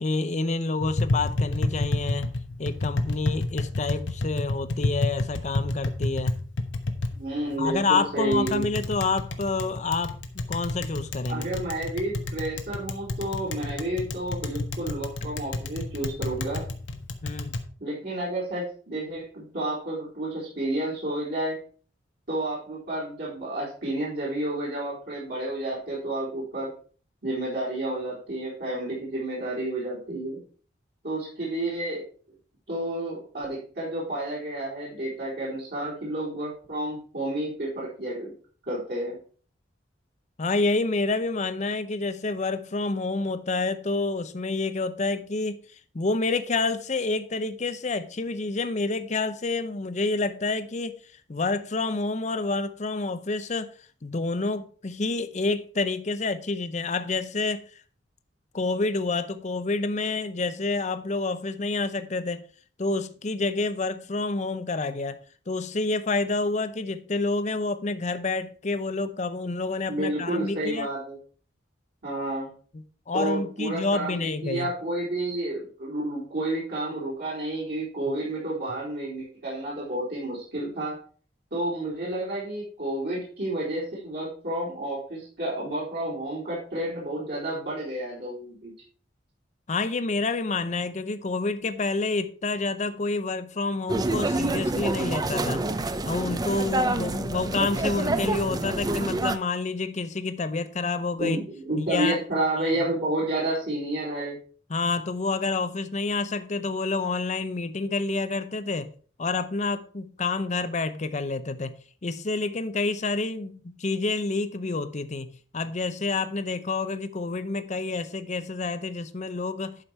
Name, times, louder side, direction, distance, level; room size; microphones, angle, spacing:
voice 1, 0.0-6.4 7.6-11.5 17.2-17.5 40.4-45.6 45.9-51.0 51.3-53.7 54.0-57.6 58.5-62.4 62.8-65.2 65.5-70.9 72.7-74.7 89.7-95.6 96.0-101.4 101.8-102.2 102.7-102.9 104.7-108.9 109.2-119.8, left 3 dB, 40° left, 0.6 m, -28 dB
Tap, 0.8-17.6, left 2 dB, 80° left, 1.1 m, -30 dB
voice 2, 7.2-8.6 11.3-16.6 17.8-21.6 22.3-26.7 27.2-30.4 31.0-32.0 32.7-38.3 38.7-39.2 69.9-71.2 72.0-72.5 73.1-81.0 81.5-88.7 101.2-104.4, right 1 dB, 55° right, 4.0 m, -30 dB
sound 1, 93.9-99.4, right 2 dB, 20° right, 0.6 m, -27 dB
11.5 x 5.1 x 4.4 m
head